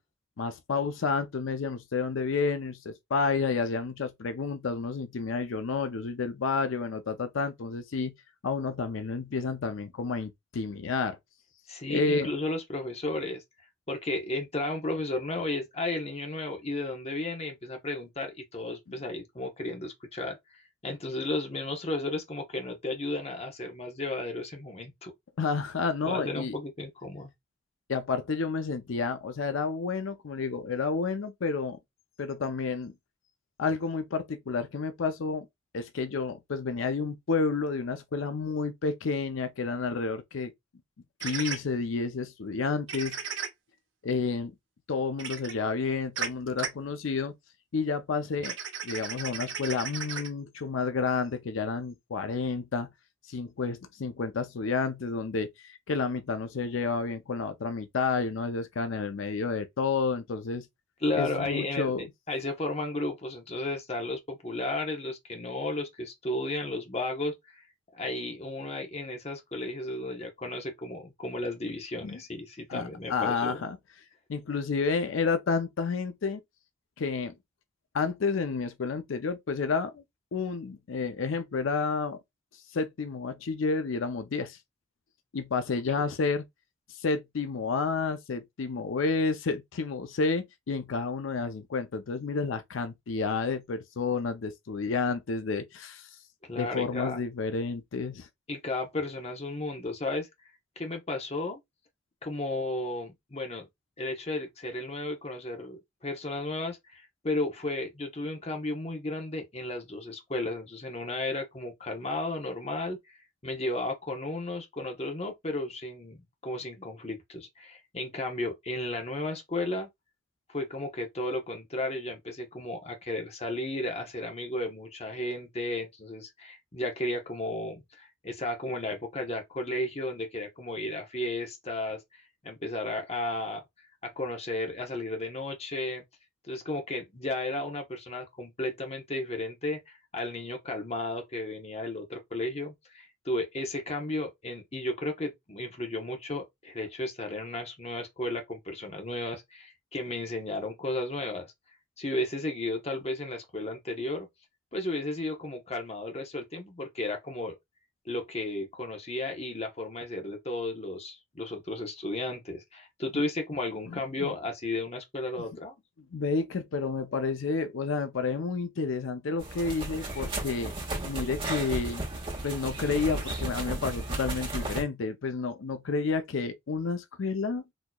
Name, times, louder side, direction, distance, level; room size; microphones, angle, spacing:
voice 1, 0.4-8.1 8.4-11.2 11.9-12.3 25.4-26.6 27.9-31.8 32.2-32.9 33.6-35.5 35.7-40.5 41.2-43.2 44.0-44.5 44.9-47.3 47.7-48.6 48.8-52.9 53.3-60.7 61.1-62.1 72.0-72.2 72.7-73.8 74.3-76.4 77.0-77.3 77.9-80.0 80.3-82.2 82.7-84.6 85.3-86.4 86.9-96.2 96.5-98.3 163.9-164.3 166.1-170.7 171.0-172.0 172.4-177.6, left 4 dB, 90° left, 0.5 m, -30 dB
voice 2, 11.7-13.4 13.9-20.4 20.8-25.1 26.0-27.3 61.0-67.6 67.9-73.6 96.5-97.2 98.5-100.3 100.8-101.6 102.2-103.7 104.0-113.2 113.4-116.2 116.4-119.9 120.5-132.0 132.4-133.6 134.0-136.0 136.4-151.5 152.0-154.3 154.7-157.6 158.0-165.7, left 2 dB, 35° left, 0.9 m, -34 dB
sound 1, 41.2-41.6 42.9-43.5 45.2-45.5 46.2-46.3 46.6-46.7 48.4-50.3, right 6 dB, 75° right, 0.9 m, -34 dB
Fanning with shirt, 169.4-174.8, right 2 dB, 25° right, 1.5 m, -34 dB
4.1 x 2.9 x 2.3 m
head